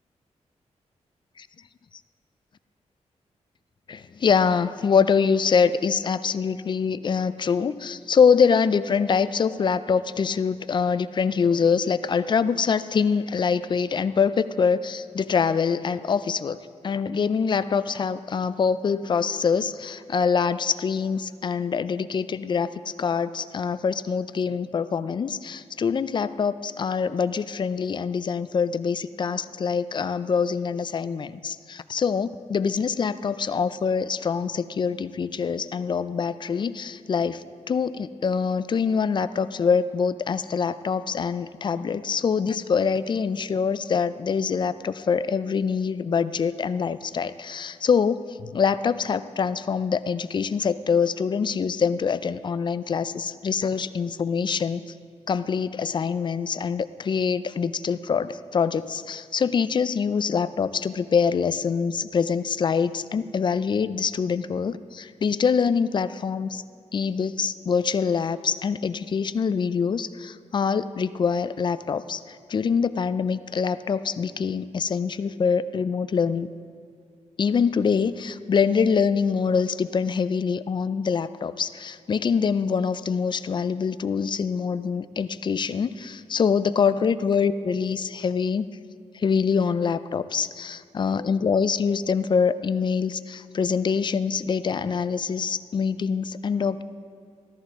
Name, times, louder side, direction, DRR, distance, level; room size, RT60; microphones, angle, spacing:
voice 1, 3.9-16.6 16.8-54.8 55.3-66.6 66.9-76.5 77.4-88.7 89.1-96.8, left 6 dB, 40° left, 14 dB, 0.4 m, -24 dB
14.0 x 13.5 x 3.6 m, 2.2 s
wide cardioid pair, 135°, 12 cm